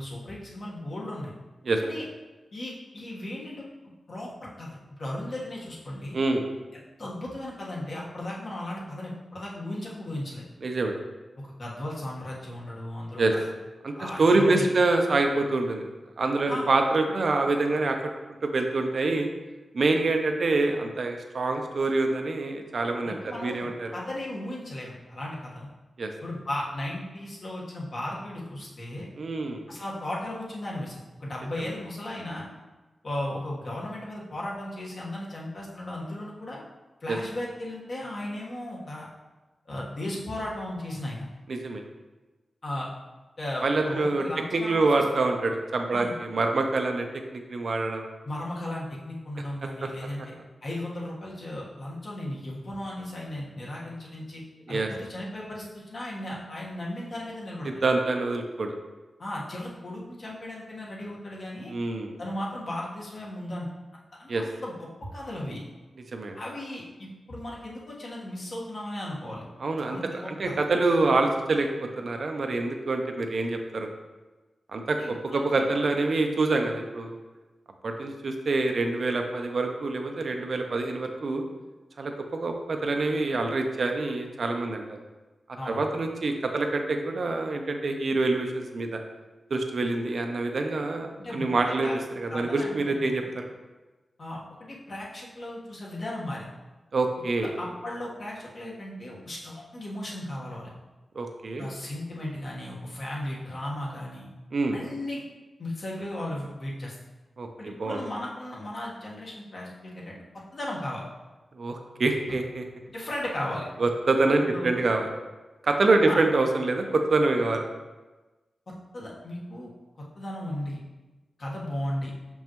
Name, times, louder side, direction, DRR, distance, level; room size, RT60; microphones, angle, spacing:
voice 1, 0.0-1.3 1.8-2.0 2.5-3.7 4.1-6.2 7.0-10.5 11.4-13.4 14.0-14.7 16.4-16.6 23.0-25.7 26.2-29.1 29.7-32.5 33.0-36.6 37.0-39.1 39.6-41.2 42.6-42.9 43.4-45.0 45.9-46.1 48.2-50.3 50.6-54.4 54.7-57.7 59.2-61.7 62.2-63.7 64.2-64.7 65.0-65.6 66.3-69.4 69.9-70.6 75.0-75.6 85.6-85.9 91.2-91.9 92.3-93.3 94.2-96.5 97.4-100.7 101.6-104.3 104.7-105.2 105.6-107.0 107.6-110.2 110.5-111.0 112.9-113.7 114.4-114.7 116.0-116.2 118.7-119.7 120.2-120.8 121.4-122.1, left 1 dB, 50° left, -4 dB, 1.4 m, -36 dB
voice 2, 10.6-10.9 13.2-13.3 13.8-13.9 14.2-15.8 16.2-18.0 18.4-19.3 19.7-23.9 26.0-26.1 29.2-29.6 37.1-37.2 41.5-41.8 43.6-44.3 44.5-47.1 47.3-48.0 49.6-49.9 54.7-54.9 57.6-58.7 61.7-62.1 64.3-64.4 66.1-66.4 69.6-70.0 70.3-73.9 74.7-75.0 75.3-77.2 77.8-81.4 82.0-85.0 85.7-89.0 89.5-91.9 92.2-93.4 96.9-97.5 101.1-101.7 104.5-104.8 107.4-107.5 107.8-108.0 111.5-112.6 113.8-115.1 115.6-117.6, right 3 dB, 60° right, 4 dB, 0.7 m, -26 dB
6.2 x 5.4 x 3.1 m, 1.2 s
wide cardioid pair, 110°, 0 cm